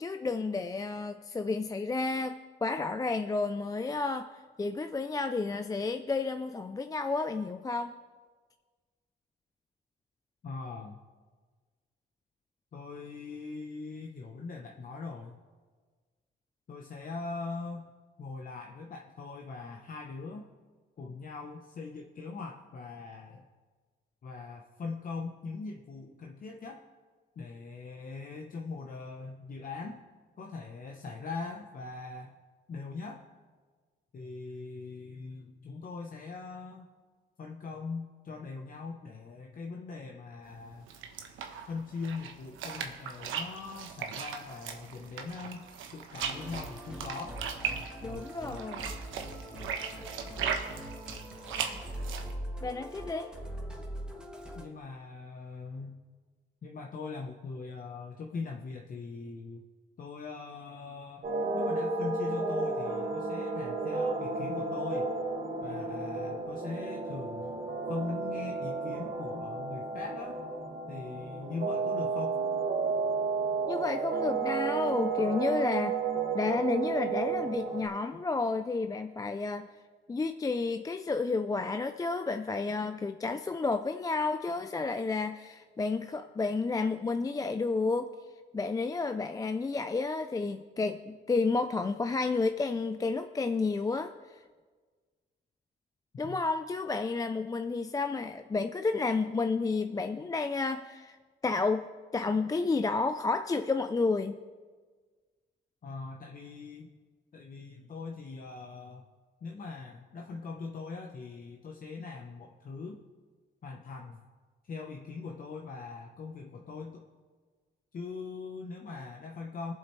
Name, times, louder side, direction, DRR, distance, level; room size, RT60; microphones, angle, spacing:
voice 1, 0.0-8.0 48.0-48.8 52.6-53.3 73.7-76.0 76.3-79.7 80.1-88.2 88.5-94.4 96.2-101.2 101.4-104.4, left 3 dB, 20° left, 8 dB, 0.4 m, -31 dB
voice 2, 10.4-11.0 12.7-15.4 16.7-17.9 18.2-20.4 21.0-23.5 24.2-26.9 27.4-30.0 30.4-32.4 32.7-33.2 34.1-36.9 37.4-40.9 41.7-45.7 45.9-47.4 54.5-55.9 56.6-59.6 60.0-61.3 61.5-65.1 65.6-67.5 67.9-70.4 70.9-72.4 96.2-96.4 105.8-106.9 107.3-109.0 109.4-113.0 113.6-114.2 114.6-117.1 117.9-119.7, left 4 dB, 45° left, 1 dB, 0.9 m, -41 dB
sound 1, 40.5-52.3, right 7 dB, 85° right, 1.1 m, -38 dB
Musical instrument, 46.2-54.7, equal, 5° right, 1.6 m, -42 dB
sound 2, 61.2-77.9, right 4 dB, 50° right, 1.8 m, -32 dB
19.5 x 7.5 x 3.2 m, 1.5 s
cardioid pair, 90°, 20 cm